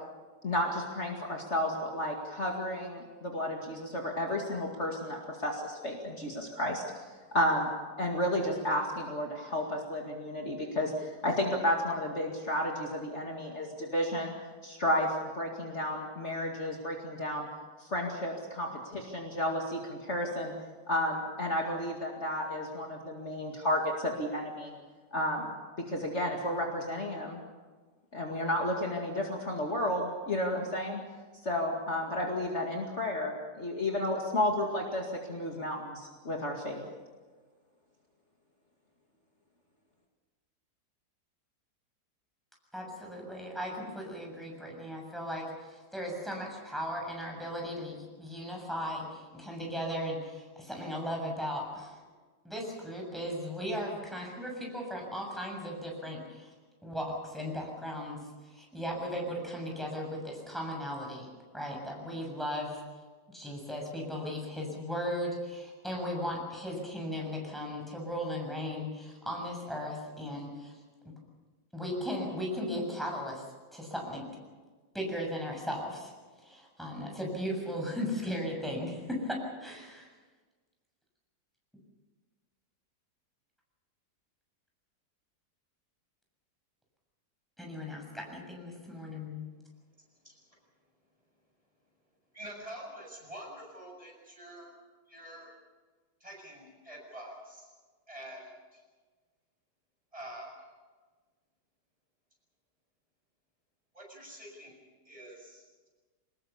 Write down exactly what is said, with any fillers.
not just praying for ourselves, but like covering the blood of Jesus over every single person that professes faith in Jesus Christ. Um, and really just asking the Lord to help us live in unity, because I think that that's one of the big strategies of the enemy is division, strife, breaking down marriages, breaking down friendships, competition, jealousy, comparison. Um, and I believe that that is one of the main targets of the enemy. Um, because again, if we're representing him and we are not looking any different from the world, you know what I'm saying? So, um, but I believe that in prayer, even a small group like this, it can move mountains with our faith. Absolutely. I completely agree, Brittany. I feel like there is so much power in our ability to unify and come together. And something I love about this group is we are kind of, we're people from all kinds of different walks and backgrounds, yet we're able to come together with this commonality, right? That we love Jesus, we believe his word, and we want his kingdom to come to rule and reign on this earth. And we can we can be a catalyst to something bigger than ourselves. Um, that's a beautiful and scary thing. Anyone else got anything this morning? Nicole, it's wonderful that you're you're taking advice and uh, what you're seeking is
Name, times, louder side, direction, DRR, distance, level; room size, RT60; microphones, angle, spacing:
voice 1, 0.4-7.0 7.3-7.7 8.0-14.3 14.6-17.5 17.8-20.5 20.9-24.7 25.1-25.5 25.8-27.4 28.1-31.0 31.4-36.8, left 1 dB, 40° left, 0 dB, 2.5 m, -32 dB
voice 2, 42.7-52.0 52.4-56.5 56.8-61.3 61.5-62.8 63.3-70.7 71.7-73.4 73.7-74.3 74.9-76.1 76.4-80.1 87.6-89.5, equal, ahead, -1 dB, 7.0 m, -37 dB
voice 3, 92.3-94.7 95.1-95.5 96.2-97.7 98.1-98.8 100.1-100.5 103.9-104.8 105.1-105.6, right 1 dB, 20° right, -1 dB, 7.5 m, -46 dB
24.5 x 20.0 x 7.0 m, 1.3 s
omnidirectional pair, 1.8 m